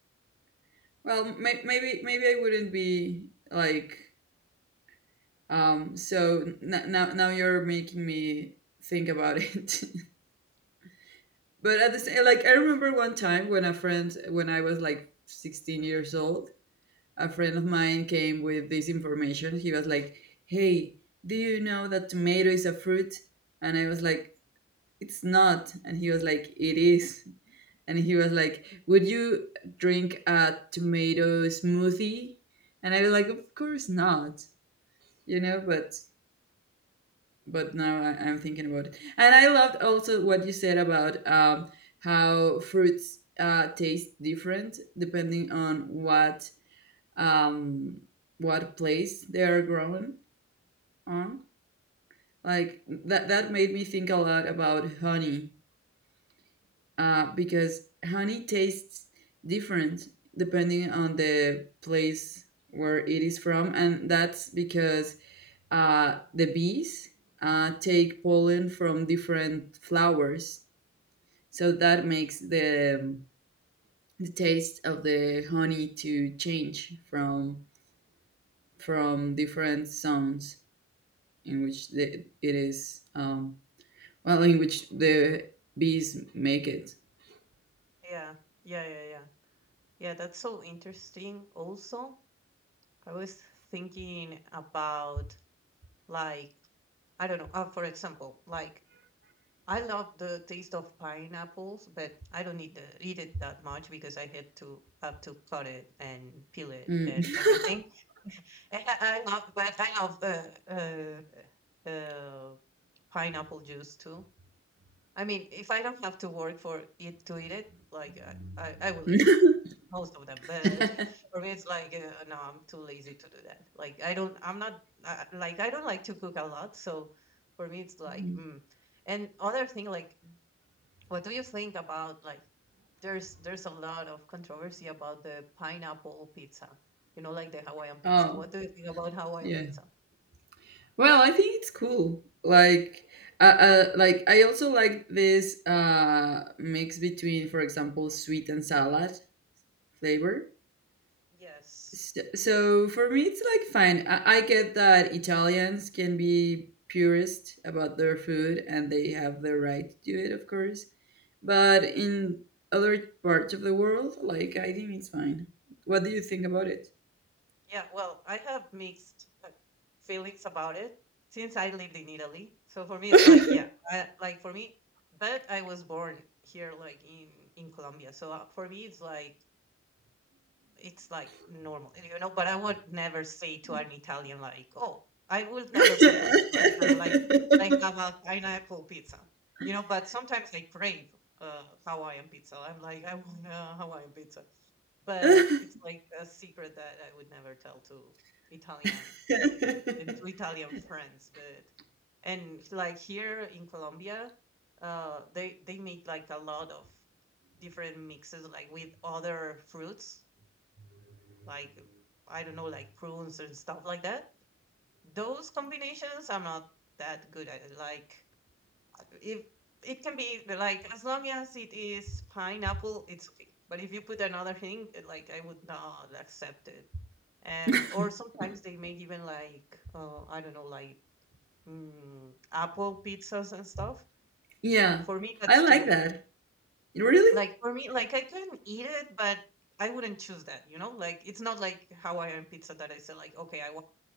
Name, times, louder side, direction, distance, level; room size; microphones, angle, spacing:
voice 1, 1.0-4.0 5.5-8.5 8.9-10.0 11.6-15.0 15.3-16.4 17.2-20.1 20.5-20.9 21.2-23.2 23.6-24.2 25.0-27.2 27.9-32.3 32.8-34.3 35.3-35.9 37.5-41.7 42.0-46.5 47.2-48.0 48.4-50.2 51.1-51.4 52.4-55.5 57.0-58.8 59.4-60.1 60.4-62.3 62.7-67.1 67.4-70.6 71.5-73.2 74.2-77.6 78.8-80.5 81.5-83.5 84.2-85.4 85.8-86.9 106.9-107.7 119.1-119.6 120.6-121.1 128.1-128.4 138.0-138.5 139.4-139.7 140.7-142.2 142.4-149.2 150.0-150.5 151.9-156.6 156.9-160.8 161.4-162.4 162.7-165.5 165.9-166.8 173.1-173.6 183.7-183.8 185.7-187.8 189.6-189.7 195.2-195.6 198.8-200.2 200.7-200.8 227.7-228.0 234.6-235.0 235.5-236.2 236.9-237.4, right 4 dB, 55° right, 0.8 m, -25 dB
voice 2, 88.0-88.4 88.6-89.3 90.0-92.1 93.1-95.2 96.1-96.5 97.2-98.7 99.7-107.8 108.2-111.5 111.8-112.6 113.1-114.2 115.2-117.6 117.9-119.2 119.9-121.0 121.3-127.1 127.6-128.6 129.1-130.4 131.1-132.4 133.0-136.7 137.2-139.9 151.4-152.1 167.7-168.9 170.1-170.9 171.3-174.7 175.2-179.3 180.8-185.0 185.3-186.3 186.8-187.1 187.6-189.2 189.6-191.0 191.4-194.4 195.1-195.4 195.8-198.1 198.6-199.0 199.6-201.6 202.2-204.3 204.8-206.8 207.6-210.2 211.5-211.9 212.3-214.2 215.0-216.6 217.0-218.2 219.2-219.4 219.8-223.3 223.7-226.8 227.4-230.9 231.7-234.0 234.8-236.0 237.3-239.4 239.8-243.8, right 2 dB, 15° right, 1.2 m, -38 dB
13.5 x 9.0 x 3.3 m
head